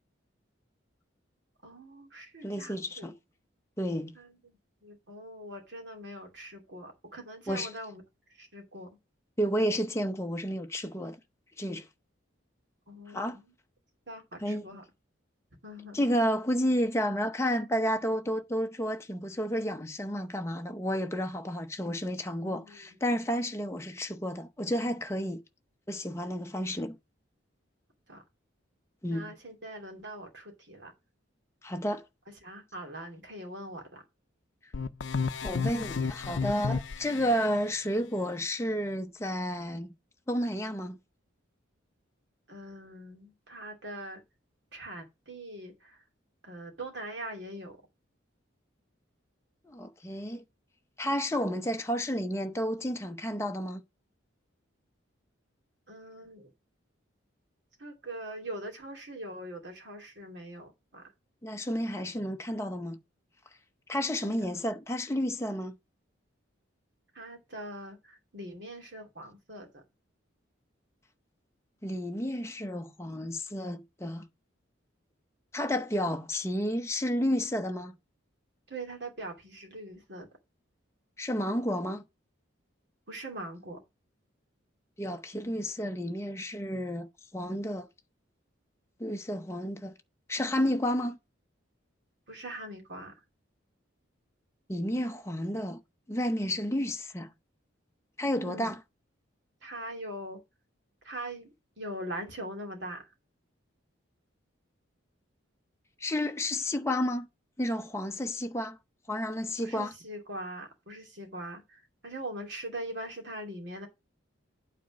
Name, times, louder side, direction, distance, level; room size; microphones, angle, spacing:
voice 1, 1.6-3.1 4.2-4.3 4.8-8.0 8.4-8.9 12.9-13.5 14.1-14.8 15.6-16.0 22.4-22.6 28.1-28.2 29.1-30.9 32.4-34.0 42.5-44.2 44.7-46.0 46.4-47.8 55.9-56.5 57.8-61.1 64.2-64.3 67.1-69.8 78.7-80.3 83.1-83.8 92.3-93.1 98.4-98.7 99.6-100.4 101.0-103.0 109.6-113.9, right 1 dB, 60° right, 2.6 m, -42 dB
voice 2, 2.4-3.2 3.8-4.1 7.5-7.7 9.4-11.2 11.6-11.9 13.1-13.4 14.4-14.7 15.9-25.4 25.9-27.0 29.0-29.4 31.6-32.1 35.4-39.9 40.3-41.0 49.6-50.4 51.0-53.8 61.4-63.0 63.9-65.8 71.8-74.3 75.5-77.9 81.2-82.0 85.0-87.1 87.3-87.9 89.0-89.9 90.3-91.2 94.7-95.8 96.1-97.3 98.2-98.8 106.0-107.3 107.6-108.8 109.1-109.9, equal, 15° left, 0.7 m, -31 dB
sound 1, 34.7-37.5, left 5 dB, 70° left, 0.6 m, -32 dB
9.1 x 4.2 x 6.1 m
head